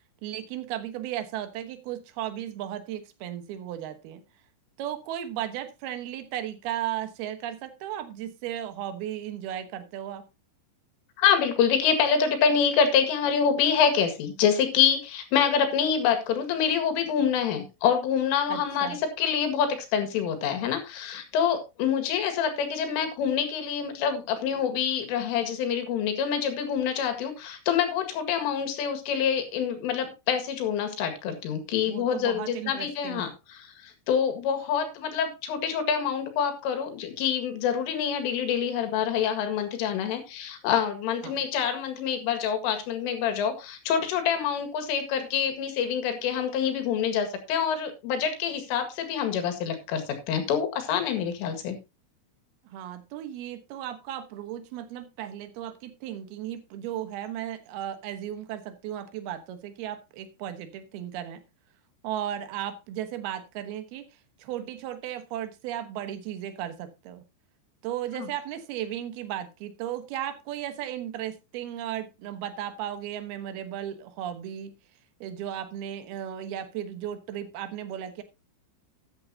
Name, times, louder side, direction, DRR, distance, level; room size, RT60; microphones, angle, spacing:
voice 1, 0.2-4.2 4.8-10.3 18.5-19.0 31.8-33.3 41.2-41.4 52.6-61.4 62.0-64.0 64.4-67.2 67.8-74.7 75.2-78.2, right 11 dB, 70° right, 9 dB, 2.7 m, -35 dB
voice 2, 11.2-51.8 68.2-68.3, left 7 dB, 80° left, 7 dB, 4.4 m, -26 dB
13.5 x 10.5 x 2.8 m, 0.26 s
omnidirectional pair, 5.7 m